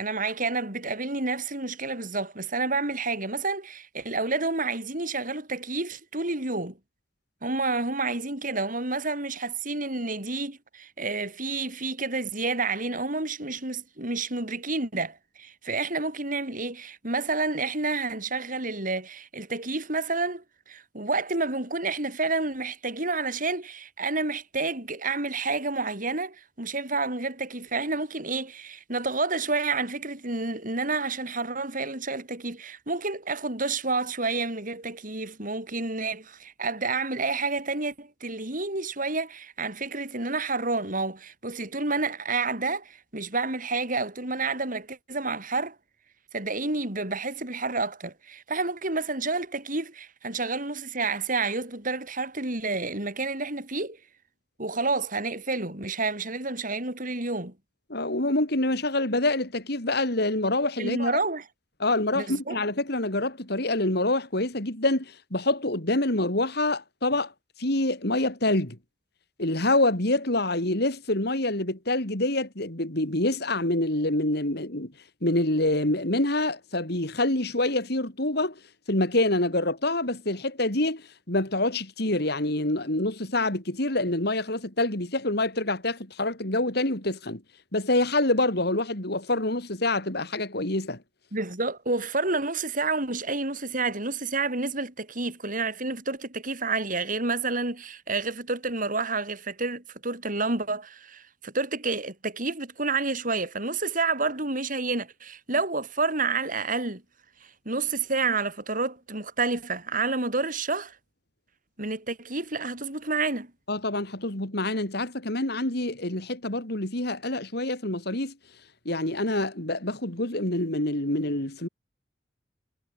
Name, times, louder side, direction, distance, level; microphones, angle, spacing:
voice 1, 0.0-6.8 7.4-45.7 46.3-54.0 54.6-57.5 60.8-61.4 62.1-62.6 91.3-107.0 107.6-111.0 111.8-113.5, right 3 dB, 45° right, 6.3 m, -29 dB
voice 2, 57.9-61.2 61.8-67.3 67.6-68.8 69.4-74.9 75.2-78.6 78.9-87.4 87.7-91.0 113.7-118.3 118.8-121.7, left 2 dB, 60° left, 4.3 m, -26 dB
head